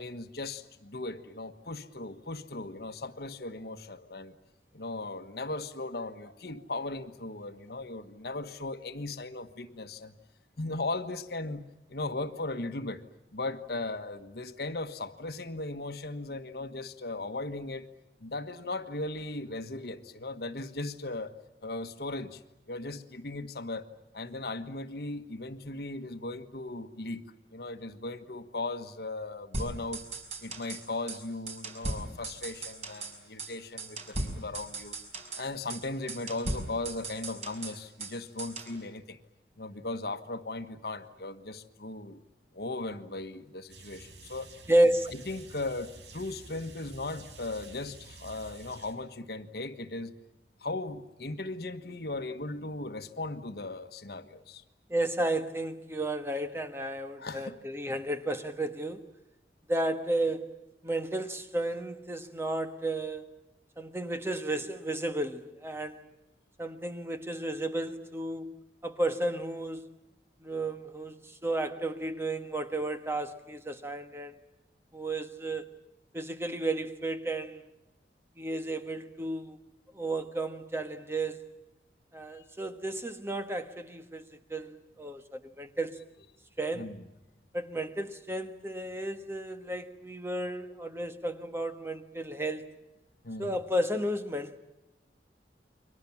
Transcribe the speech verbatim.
means just do it, you know, push through, push through, you know, suppress your emotion, and you know, never slow down, you keep powering through, and you know, you never show any sign of weakness. And all this can, you know, work for a little bit, but uh, this kind of suppressing the emotions and you know, just uh, avoiding it, that is not really resilience, you know, that is just uh, uh, storage. You're just keeping it somewhere, and then ultimately, eventually, it is going to leak, you know, it is going to cause uh, burnout. It might cause you, you know, frustration and irritation with the people around you, and sometimes it might also cause a kind of numbness. You just don't feel anything, you know, because after a point you can't, you're just too overwhelmed by the situation. So I Yes. think uh, true strength is not uh, just uh, you know, how much you can take. It is how intelligently you are able to respond to the scenarios. Yes, I think you are right, and I would agree one hundred percent with you that uh, mental strength is not uh, something which is vis- visible, and something which is visible through a person who's um, who's so actively doing whatever task he's assigned, and who is uh, physically very fit, and he is able to overcome challenges. Uh, so this is not actually physical, oh sorry, mental s- strength, Hmm. but mental strength is uh, like we were always talking about mental health. So a Hmm. person who's men-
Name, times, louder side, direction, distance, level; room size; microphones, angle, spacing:
voice 1, 0.0-4.4 4.7-10.1 10.6-13.0 13.3-17.9 18.2-21.3 21.6-22.4 22.7-23.9 24.1-27.2 27.5-30.0 30.4-35.0 35.4-39.2 39.6-42.2 42.5-44.5 45.1-50.1 50.6-54.6 57.2-57.6 57.9-58.0 86.7-87.0 93.2-93.6, left 2 dB, 60° left, 1.5 m, -37 dB
sound 1, 29.5-30.8 31.1-31.2 31.5-33.1 33.4-33.5 33.8-35.4 35.7-35.8 36.1-38.1 38.4-38.7, right 2 dB, 40° right, 5.6 m, -37 dB
sound 2, 43.7-48.9, right 3 dB, 80° right, 4.4 m, -50 dB
voice 2, 44.7-45.1 54.9-59.1 59.7-63.3 63.8-66.0 66.6-68.6 68.8-69.9 70.4-74.4 74.9-75.7 76.1-77.7 78.4-79.6 79.9-81.6 82.1-84.2 84.5-86.0 86.6-86.9 87.5-92.7 93.4-94.6, right 1 dB, 15° right, 1.4 m, -32 dB
29.5 x 24.5 x 7.2 m
head